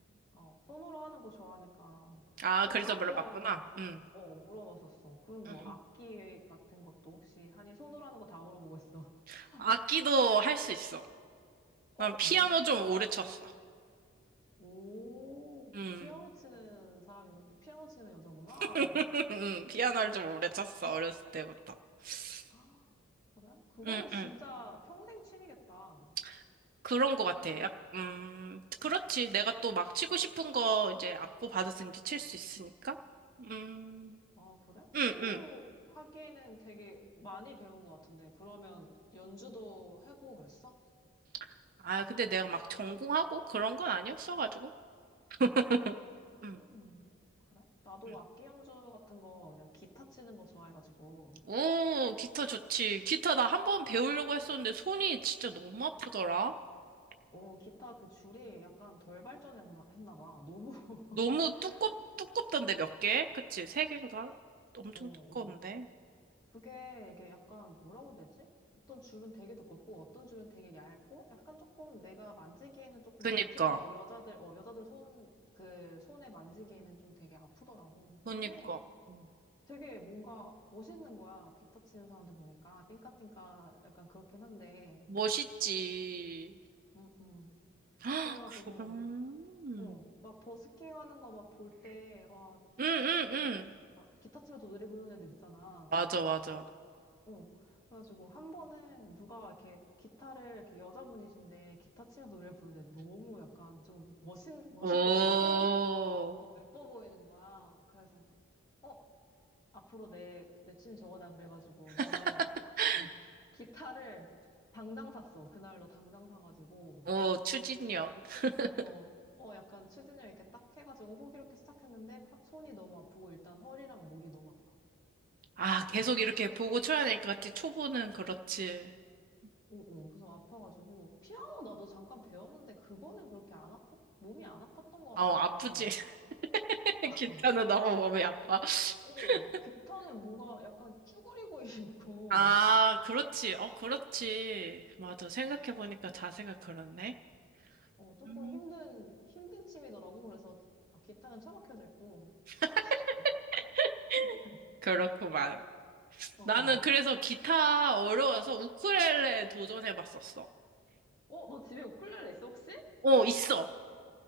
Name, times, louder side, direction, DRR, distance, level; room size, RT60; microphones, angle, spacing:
voice 1, 0.3-2.2 2.6-3.6 4.1-9.7 11.9-12.5 14.6-15.6 15.9-19.0 22.5-23.0 23.4-26.1 34.4-40.8 46.5-47.0 47.5-51.4 57.3-61.8 64.9-65.7 66.5-68.5 68.9-78.8 79.7-85.1 86.9-87.5 88.2-89.0 89.8-92.6 93.4-93.5 94.0-96.0 97.3-105.6 106.4-108.3 108.8-109.0 109.7-112.4 113.0-114.3 114.7-117.1 118.7-119.1 119.4-124.8 129.7-135.9 137.0-137.4 139.0-139.5 139.9-142.6 148.0-150.6 151.0-152.3 152.8-152.9 154.2-154.6 156.4-156.9 161.3-162.9, equal, 15° left, 0 dB, 1.6 m, -50 dB
voice 2, 2.4-4.0 9.3-11.0 12.0-13.5 15.7-16.1 18.6-21.7 22.0-22.4 23.9-24.3 26.2-26.4 26.8-33.0 33.4-34.2 34.9-35.4 41.8-44.7 45.4-45.9 46.4-46.6 51.5-56.5 61.2-61.9 62.2-64.3 64.7-65.1 65.3-65.8 73.2-73.8 78.3-78.8 79.1-79.3 85.1-86.5 88.0-88.4 88.8-89.9 92.8-93.7 95.9-96.6 104.8-106.4 112.0-112.2 112.8-113.1 117.1-118.7 125.6-128.9 135.2-136.1 137.0-139.4 142.3-147.1 148.3-148.6 152.9-153.0 153.5-154.4 154.8-155.6 156.1-160.5 163.0-163.7, right 5 dB, 40° right, 7 dB, 0.4 m, -32 dB
28.5 x 15.5 x 2.8 m, 2.2 s
head